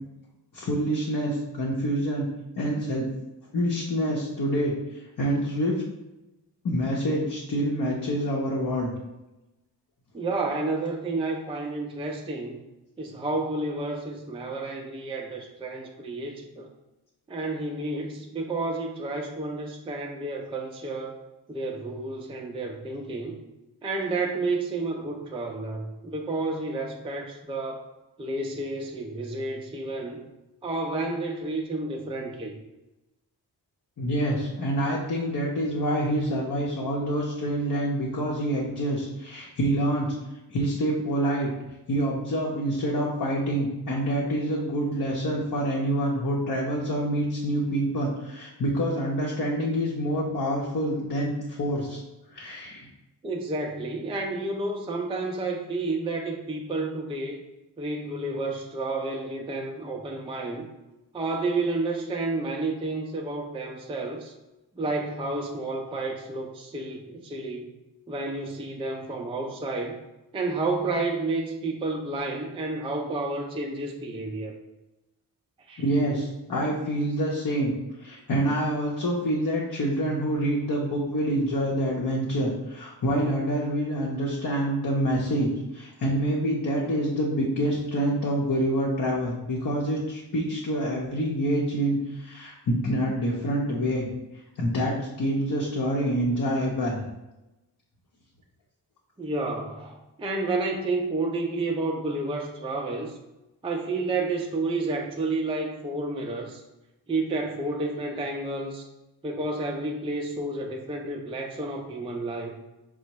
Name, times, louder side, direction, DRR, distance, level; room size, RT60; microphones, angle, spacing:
voice 1, 0.5-2.3 2.6-3.1 3.5-5.8 6.6-8.9 34.0-40.1 40.5-41.5 41.9-52.0 52.3-52.9 75.8-77.7 78.0-94.1 94.6-97.0, equal, 50° left, -4 dB, 0.7 m, -27 dB
voice 2, 10.1-12.6 13.0-16.7 17.3-21.2 21.5-23.4 23.8-27.8 28.2-30.2 30.6-32.5 53.2-57.4 57.8-60.7 61.1-64.3 64.8-67.7 68.1-70.0 70.3-74.5 75.7-75.8 99.2-103.1 103.6-106.6 107.1-108.9 109.2-112.6, right 2 dB, 15° right, 1 dB, 0.4 m, -30 dB
4.4 x 2.0 x 2.9 m, 0.98 s
cardioid pair, 50°, 42 cm